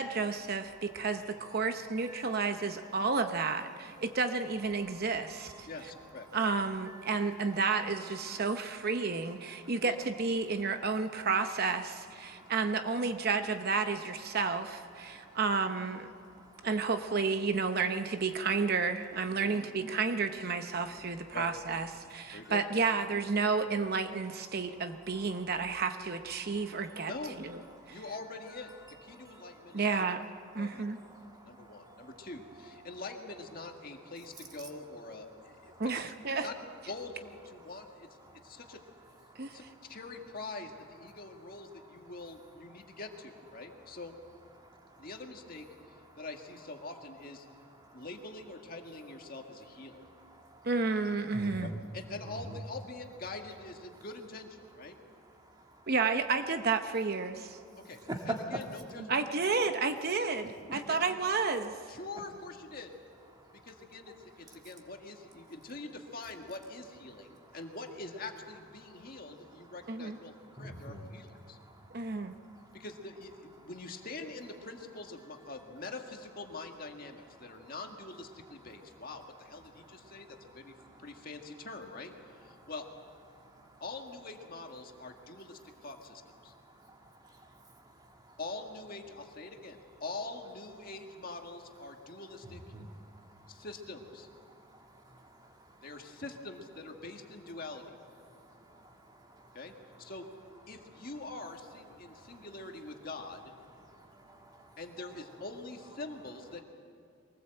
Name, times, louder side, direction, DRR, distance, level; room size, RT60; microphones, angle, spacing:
voice 1, 0.0-5.7 6.3-16.1 16.6-27.1 27.4-27.6 27.9-28.0 29.7-30.2 30.5-31.0 35.8-36.5 39.4-39.6 50.6-51.7 55.9-57.6 59.1-61.7 69.9-70.2 71.9-72.3, right 4 dB, 45° right, 8 dB, 0.8 m, -31 dB
voice 2, 0.7-1.4 2.0-3.1 3.9-4.0 4.7-5.9 6.3-7.6 8.0-9.8 11.5-13.3 14.3-14.4 14.9-15.4 16.1-16.7 22.0-22.4 24.5-25.8 26.3-27.1 27.8-28.0 29.1-29.8 30.6-32.3 32.8-32.9 35.6-35.9 37.6-37.7 38.2-38.7 39.3-40.0 41.8-41.9 42.7-43.0 43.6-43.7 44.6-45.1 45.9-46.2 47.4-48.1 49.9-50.7 51.3-51.8 52.2-52.6 54.9-55.9 57.6-58.5 63.3-63.7 64.5-64.7 67.1-67.5 68.8-69.2 70.3-71.1 71.4-72.8 73.6-73.7 77.4-77.5 78.7-78.8 79.6-81.2 82.5-82.7 83.3-83.8 86.4-88.4 91.9-92.0 92.4-93.7 94.4-96.0 98.2-99.6 99.9-100.0 101.0-101.1 102.0-102.5 103.8-105.1, right 1 dB, 20° right, 2 dB, 1.8 m, -50 dB
voice 3, 5.7-6.3 9.8-10.0 19.3-19.9 21.3-21.5 22.3-22.6 27.0-27.4 27.9-28.7 29.0-30.1 30.6-30.8 31.5-36.1 36.4-36.5 36.9-38.1 38.4-38.8 39.5-39.6 39.9-44.1 45.0-47.5 47.9-50.1 51.6-55.0 57.8-58.0 58.2-59.2 60.7-61.0 61.9-63.0 63.5-71.6 72.7-80.7 81.0-82.1 82.4-82.9 83.8-86.5 88.4-92.6 93.5-94.3 95.8-97.9 99.5-99.7 100.0-100.3 100.7-103.5 104.8-106.6, left 3 dB, 45° left, 3 dB, 1.8 m, -44 dB
23.5 x 19.0 x 7.8 m, 2.4 s
head